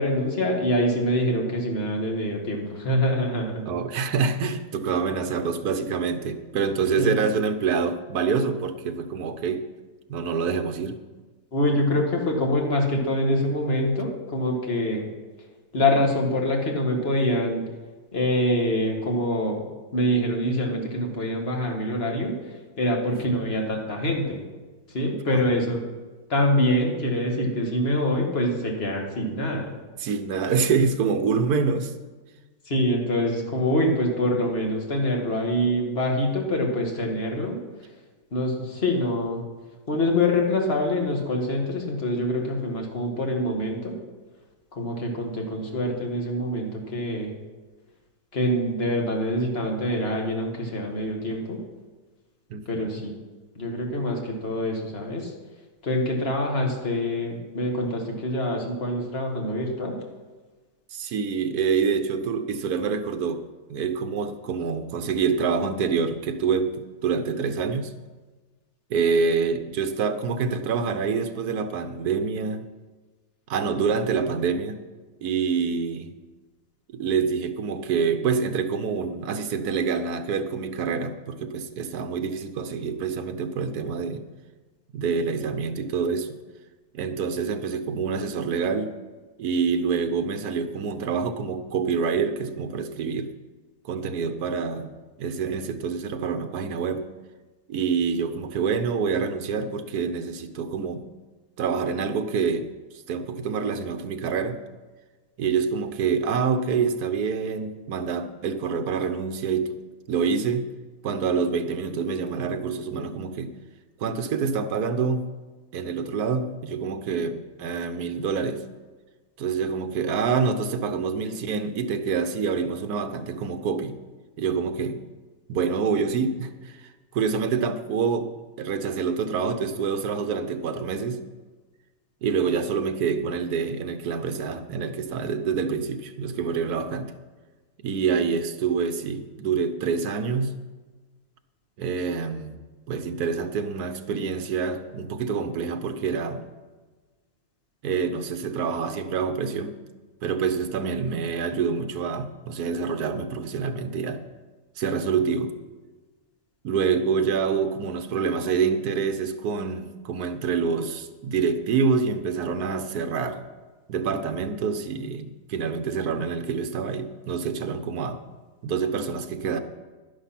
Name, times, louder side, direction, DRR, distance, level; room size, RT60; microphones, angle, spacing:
voice 1, 0.0-3.7 6.9-7.2 11.5-15.1 15.7-17.7 18.1-19.6 19.9-22.4 22.8-24.4 24.9-25.8 26.3-29.7 32.7-37.6 38.3-39.4 39.9-44.0 44.7-47.3 48.3-51.6 52.7-53.1 53.6-55.3 55.8-60.0, left 1 dB, 40° left, 1 dB, 2.1 m, -25 dB
voice 2, 3.7-9.6 10.1-11.0 23.1-23.5 25.3-25.7 30.0-31.9 52.5-52.6 60.9-67.9 68.9-72.6 73.5-74.8 75.2-76.1 76.9-84.2 84.9-86.4 86.9-88.9 89.4-93.3 93.8-97.1 97.7-101.0 101.6-102.7 103.1-104.6 105.4-109.8 110.1-110.7 111.0-113.5 114.0-115.3 115.7-118.6 119.4-124.0 124.4-125.0 125.5-128.3 128.6-131.2 132.2-137.1 137.8-140.6 141.8-142.6 142.9-146.4 147.8-149.7 150.2-154.2 154.8-155.5 156.6-163.4 163.9-168.2 168.6-169.6, right 5 dB, 70° right, 9 dB, 1.4 m, -26 dB
11.5 x 10.5 x 5.8 m, 1.3 s
omnidirectional pair, 1.7 m